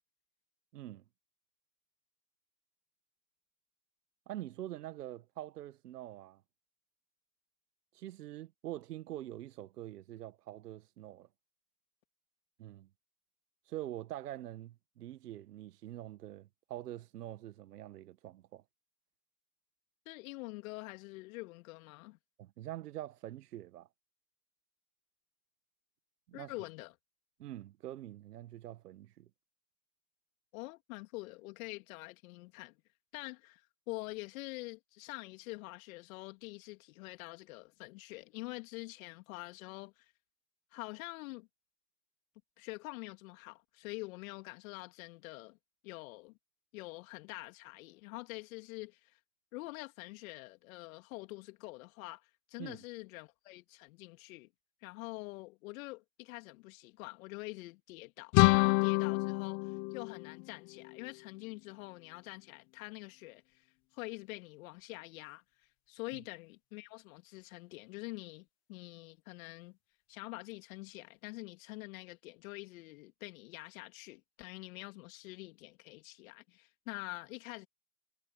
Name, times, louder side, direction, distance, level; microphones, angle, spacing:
voice 1, 0.7-1.0 4.3-6.4 7.9-11.3 12.6-12.9 13.7-18.6 22.4-23.9 26.3-26.5 27.4-29.3 52.6-52.8 66.1-66.2, right 13 dB, 70° right, 1.8 m, -45 dB
voice 2, 20.0-22.2 26.3-26.9 30.5-32.8 33.1-40.0 40.7-41.5 42.6-45.6 45.8-46.4 46.7-49.2 49.5-54.5 54.8-63.7 63.9-65.4 65.9-69.8 70.1-77.7, left 23 dB, 55° left, 3.2 m, -46 dB
sound 1, 58.3-61.1, left 31 dB, 30° left, 0.5 m, -28 dB
hypercardioid pair, 100°, 49 cm